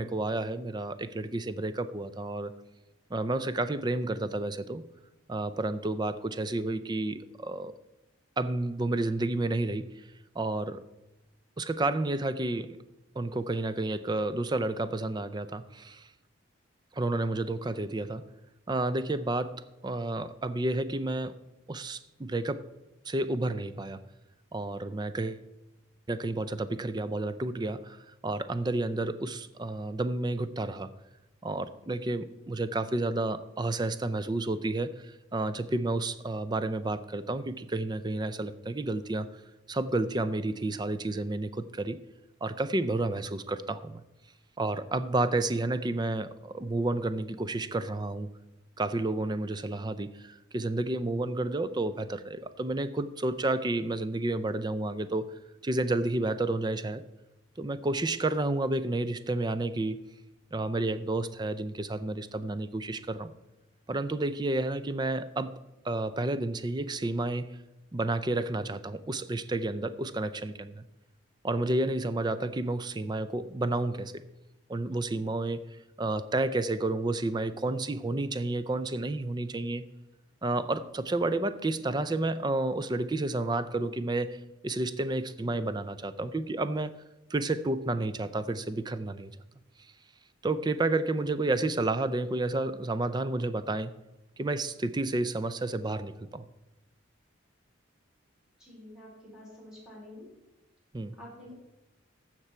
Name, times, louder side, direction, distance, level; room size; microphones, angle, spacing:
voice 1, 0.0-2.5 3.1-4.8 5.3-7.7 8.4-10.0 10.4-10.8 11.6-12.8 13.2-16.1 16.9-18.3 18.7-21.4 21.7-22.7 23.1-24.0 24.5-25.4 26.1-30.9 31.4-39.4 39.7-42.0 42.4-44.0 44.6-48.3 48.8-57.0 57.6-60.1 60.5-63.3 63.9-67.6 67.9-70.8 71.4-74.2 74.7-79.9 80.4-86.9 87.3-89.4 90.4-93.9 94.4-96.5 100.9-101.1, right 2 dB, 20° right, 0.4 m, -31 dB
voice 2, 98.6-100.3 101.2-101.5, left 1 dB, 5° right, 4.4 m, -48 dB
15.0 x 6.0 x 4.4 m
head